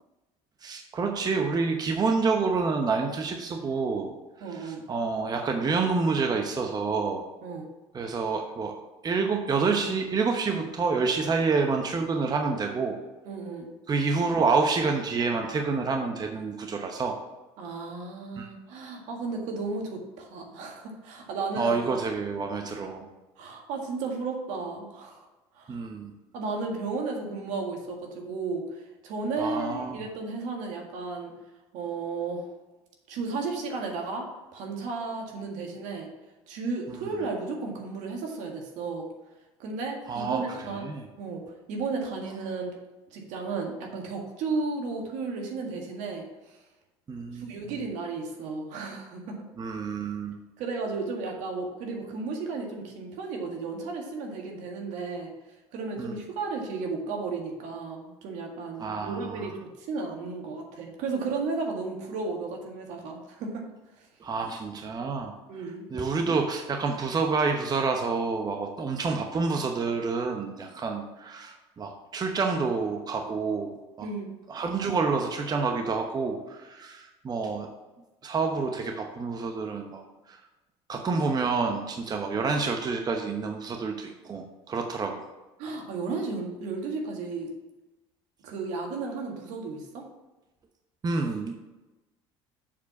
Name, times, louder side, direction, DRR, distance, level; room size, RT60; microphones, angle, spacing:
voice 1, 0.6-4.1 4.5-7.2 7.9-8.7 9.0-13.0 13.9-17.2 18.4-18.5 21.6-23.1 25.7-26.1 29.4-30.0 36.9-37.0 40.1-41.1 47.1-47.7 49.6-50.4 56.0-56.2 58.8-59.5 64.2-65.3 65.9-74.1 74.5-77.7 78.2-80.0 80.3-80.4 80.9-85.2 91.0-91.6, right 4 dB, 30° right, 3 dB, 1.0 m, -28 dB
voice 2, 4.4-4.8 7.4-7.7 13.2-13.7 17.6-22.0 23.4-25.3 25.5-25.9 26.3-31.3 31.7-32.5 33.1-34.3 34.5-36.1 36.5-39.1 39.6-40.9 41.2-42.7 43.1-46.6 47.3-49.4 50.6-55.3 55.7-63.7 64.0-64.1 65.5-65.9 74.0-74.3 85.6-87.5 88.4-90.0, right 4 dB, 70° right, 1 dB, 1.8 m, -34 dB
7.3 x 4.6 x 5.9 m, 1.1 s
supercardioid pair, 95°, 13 cm